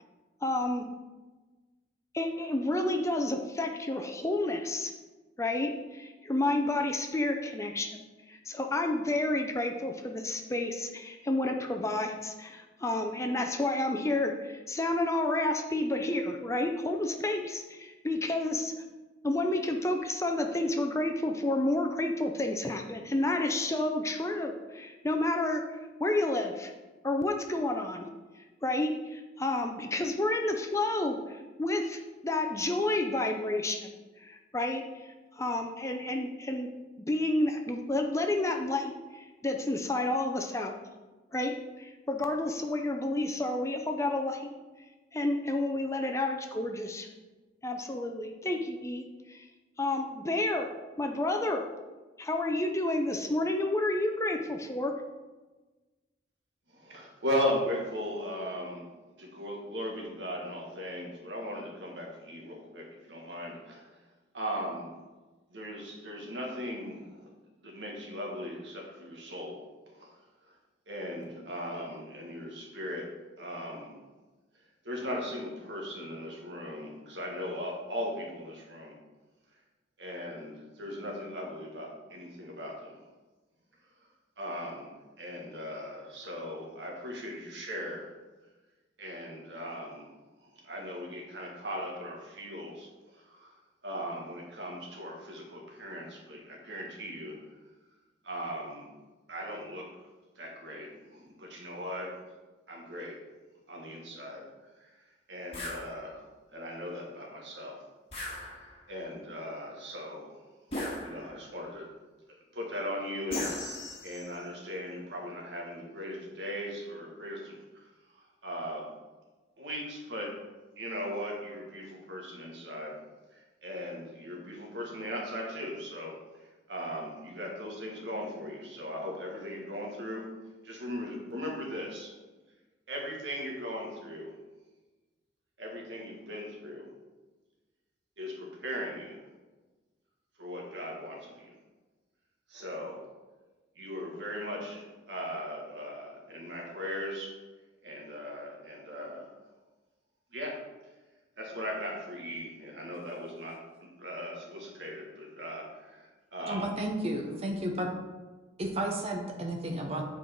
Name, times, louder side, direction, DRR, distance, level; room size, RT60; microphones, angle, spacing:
voice 1, 0.4-0.9 2.1-4.9 5.4-18.7 19.2-26.7 27.0-28.1 28.4-34.8 35.3-36.7 37.1-40.7 41.3-44.5 45.1-47.1 47.6-49.5 49.8-50.7 51.0-51.6 52.2-55.0, left 2 dB, 15° left, 4 dB, 0.5 m, -30 dB
voice 2, 56.7-58.8 59.2-64.0 64.3-64.9 65.5-67.3 67.6-69.6 69.9-70.5 70.9-74.0 74.8-79.0 80.0-83.1 84.4-84.9 85.2-88.1 89.0-90.1 90.4-93.5 93.8-97.4 98.2-98.9 99.3-99.9 100.4-102.2 102.7-103.2 103.7-104.4 104.8-104.9 105.3-106.3 106.5-107.8 108.4-108.5 108.9-110.3 111.0-111.9 112.5-113.5 114.0-117.9 118.4-118.9 119.6-120.4 120.8-123.0 123.3-130.3 130.6-132.1 132.9-134.3 135.6-136.9 138.2-139.2 140.4-141.5 142.5-143.0 143.8-147.3 147.8-149.3 150.3-150.6 151.4-156.8, equal, 80° right, -1 dB, 1.7 m, -38 dB
sound 1, 105.5-105.8 108.1-108.9 110.7-111.5 113.3-114.4, left 1 dB, 30° left, 1.8 m, -37 dB
voice 3, 156.5-157.9 158.6-160.0, right 1 dB, 35° right, 1 dB, 0.8 m, -32 dB
7.7 x 4.7 x 4.5 m, 1.2 s
head